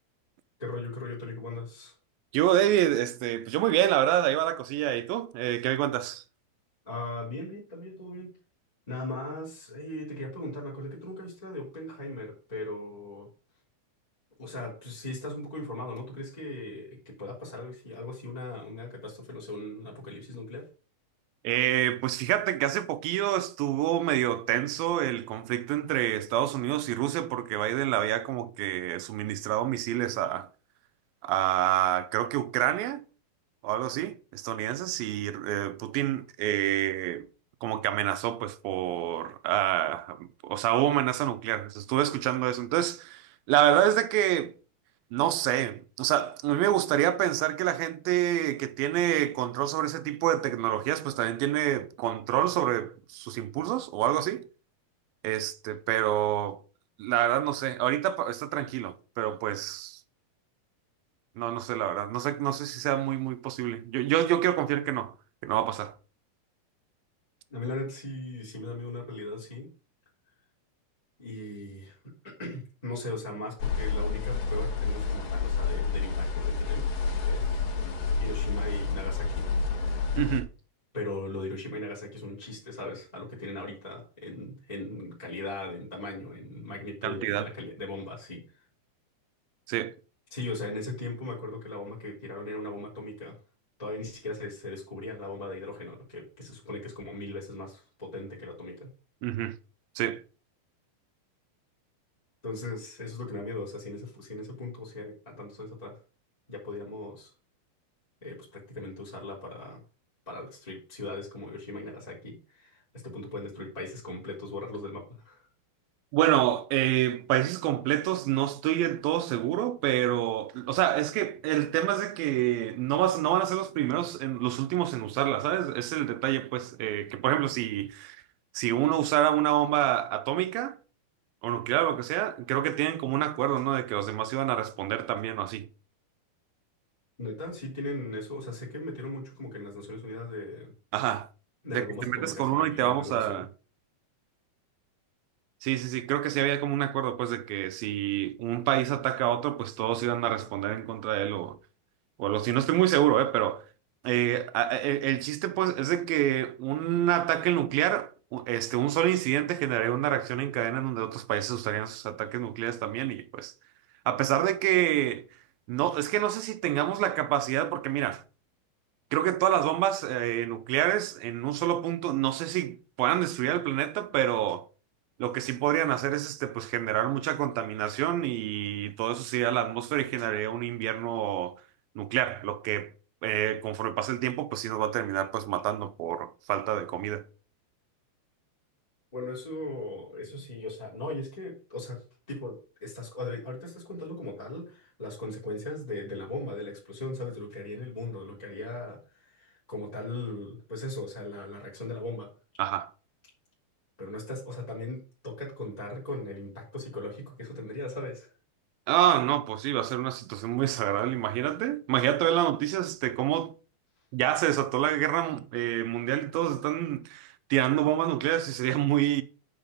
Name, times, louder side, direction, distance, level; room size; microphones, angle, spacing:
voice 1, 0.6-1.9 6.8-8.4 8.9-13.3 14.4-20.7 67.5-69.7 71.2-72.0 72.2-76.9 77.2-77.7 78.2-79.5 80.9-88.4 90.3-93.4 93.8-98.9 102.4-106.0 106.5-107.3 108.2-109.8 110.2-115.5 137.2-140.7 141.6-143.4 189.1-192.0 192.3-202.3 204.0-208.3, left 2 dB, 10° left, 3.3 m, -38 dB
voice 2, 2.3-6.2 21.4-30.5 31.2-33.0 33.6-37.3 37.6-44.5 45.1-54.5 55.2-56.6 57.0-60.0 61.4-65.1 65.4-65.9 80.2-80.5 87.0-87.5 89.7-89.9 99.2-99.6 100.0-100.2 116.1-128.2 128.5-130.8 131.4-135.7 140.9-141.3 141.7-143.5 145.6-151.6 152.2-153.6 154.0-163.5 164.1-165.2 165.7-168.2 169.1-174.7 175.2-181.6 182.0-182.9 183.2-187.2 202.6-202.9 208.9-213.5 214.1-219.2, right 13 dB, 80° right, 2.4 m, -27 dB
sound 1, 73.6-80.4, left 5 dB, 70° left, 3.9 m, -29 dB
9.3 x 5.9 x 5.3 m
omnidirectional pair, 4.3 m